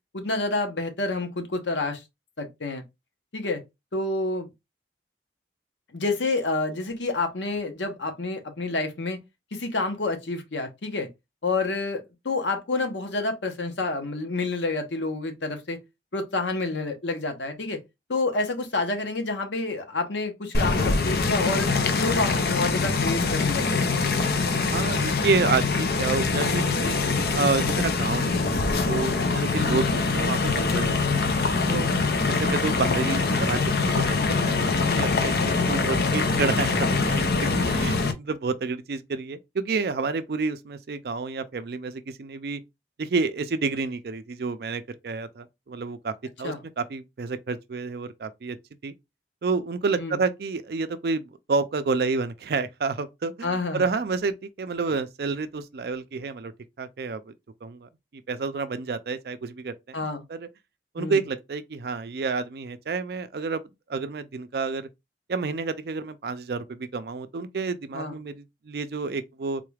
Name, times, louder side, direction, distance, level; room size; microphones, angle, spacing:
voice 1, 0.1-2.0 2.4-2.8 3.3-3.6 3.9-4.5 5.9-9.2 9.5-11.1 11.4-15.8 16.1-17.8 18.1-21.7 22.0-23.9 29.6-29.8 46.4-46.6 50.0-50.2 53.4-53.8 59.9-60.2 61.0-61.2 67.9-68.2, left 3 dB, 90° left, 0.9 m, -28 dB
sound 1, 20.5-38.1, left 4 dB, 55° left, 0.5 m, -24 dB
voice 2, 24.7-27.0 27.3-31.4 31.7-31.9 32.3-42.6 43.0-48.6 48.8-48.9 49.4-56.5 56.8-57.3 57.6-60.0 60.3-60.5 60.9-63.6 63.9-64.9 65.3-69.6, right 4 dB, 60° right, 0.4 m, -29 dB
3.7 x 2.3 x 3.2 m
head